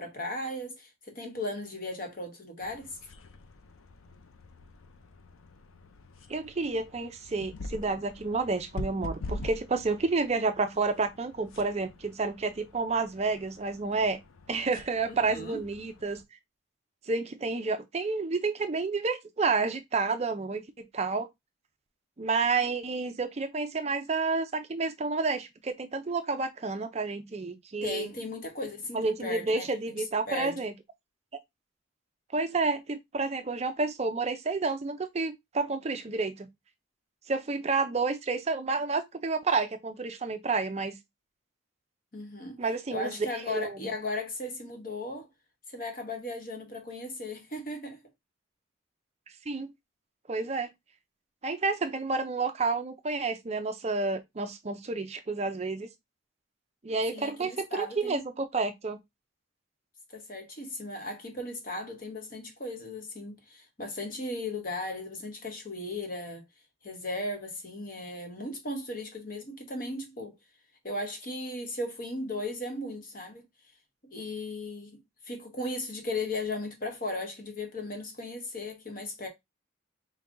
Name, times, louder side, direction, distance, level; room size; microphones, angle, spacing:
voice 1, 0.0-3.0 15.1-15.6 27.8-30.6 42.1-42.6 42.9-45.3 45.7-48.0 57.1-58.3 60.1-66.5 66.8-70.3 70.8-73.4 74.0-79.3, left 2 dB, 45° left, 1.0 m, -36 dB
sound 1, 2.6-16.2, left 2 dB, 90° left, 0.5 m, -45 dB
voice 2, 6.3-14.2 14.5-16.2 17.0-20.6 20.9-21.3 22.2-28.1 28.9-30.7 32.3-36.5 37.3-41.0 42.6-43.8 49.5-49.7 50.3-50.7 51.4-55.9 56.8-59.0, right 3 dB, 30° right, 0.4 m, -30 dB
5.2 x 2.2 x 3.7 m
head